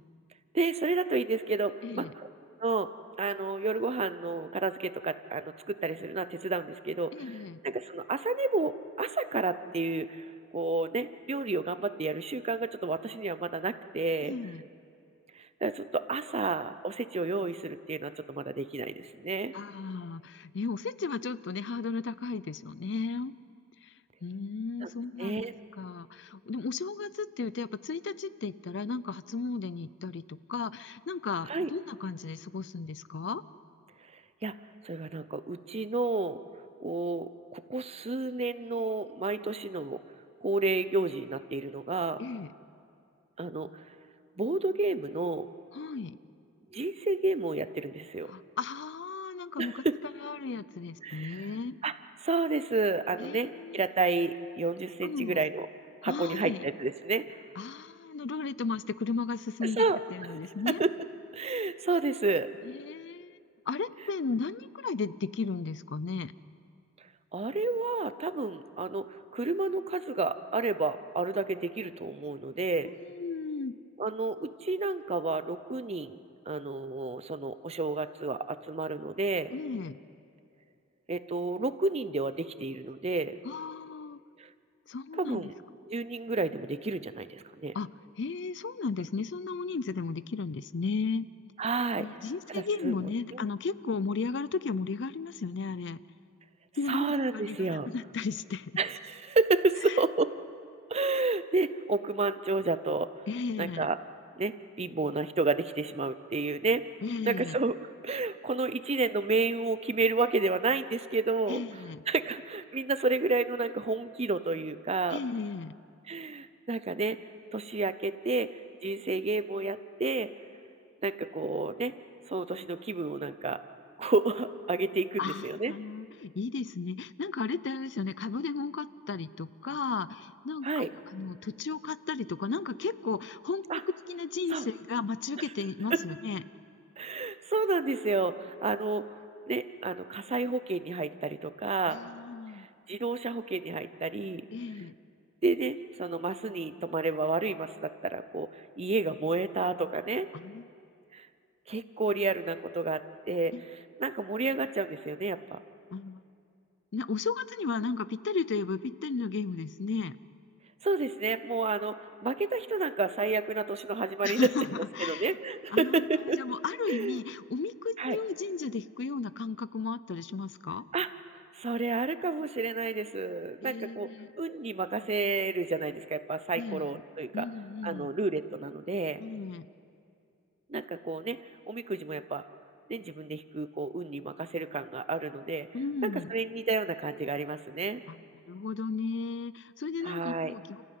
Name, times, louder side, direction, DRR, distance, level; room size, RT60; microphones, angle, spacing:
voice 1, 0.5-2.1 2.6-2.9 3.2-14.3 15.4-19.5 24.8-24.9 25.2-25.5 31.5-31.7 34.4-34.5 34.8-36.4 36.8-40.0 40.4-42.2 43.4-43.7 44.4-45.5 46.7-48.3 49.6-49.9 51.0-51.5 51.8-51.9 52.2-55.7 56.0-57.2 59.6-60.0 60.7-60.9 61.3-62.5 67.3-69.0 69.3-72.9 74.0-76.2 76.5-79.5 81.1-83.4 84.4-84.5 85.2-85.5 85.9-87.8 91.6-92.1 92.5-92.9 96.9-97.9 98.8-100.3 100.9-103.1 103.6-104.0 104.4-106.8 107.2-107.7 108.0-111.6 112.1-115.2 116.1-117.2 117.5-118.5 118.8-120.3 121.0-121.9 122.3-123.6 124.0-125.7 130.6-130.9 133.7-133.8 134.5-134.7 135.9-136.0 137.0-139.1 139.5-142.0 142.5-144.4 145.4-150.3 151.1-151.3 151.7-153.5 154.0-155.6 160.8-164.5 165.0-166.4 166.9-167.2 168.0-168.2 170.9-171.1 171.6-174.1 174.4-177.4 177.8-179.2 180.7-181.4 181.7-182.4 182.9-185.7 186.0-188.0 190.0-190.5, right 3 dB, 30° right, 14 dB, 0.7 m, -30 dB
voice 2, 1.8-2.1 7.1-7.6 14.2-14.6 19.5-23.3 23.8-23.9 24.2-25.5 25.8-33.4 42.2-42.5 45.7-46.2 48.3-49.8 50.2-51.8 53.2-53.8 55.0-55.4 56.0-56.7 57.6-59.8 60.1-60.8 62.6-63.4 63.7-66.3 72.8-73.7 79.5-80.0 83.4-84.2 84.9-85.5 87.7-87.9 88.2-91.3 92.0-96.0 96.8-98.7 99.9-100.0 103.3-103.9 107.0-107.6 111.5-112.0 115.1-115.7 125.2-133.6 134.1-136.4 141.9-142.7 144.5-144.9 150.3-150.7 153.5-153.6 155.9-156.2 156.9-160.2 164.2-165.3 165.7-170.9 173.6-174.3 176.6-176.9 177.3-178.1 179.2-179.7 185.7-186.3 188.1-190.8, left 4 dB, 65° left, 17 dB, 0.5 m, -35 dB
29.0 x 15.0 x 9.4 m, 2.5 s
head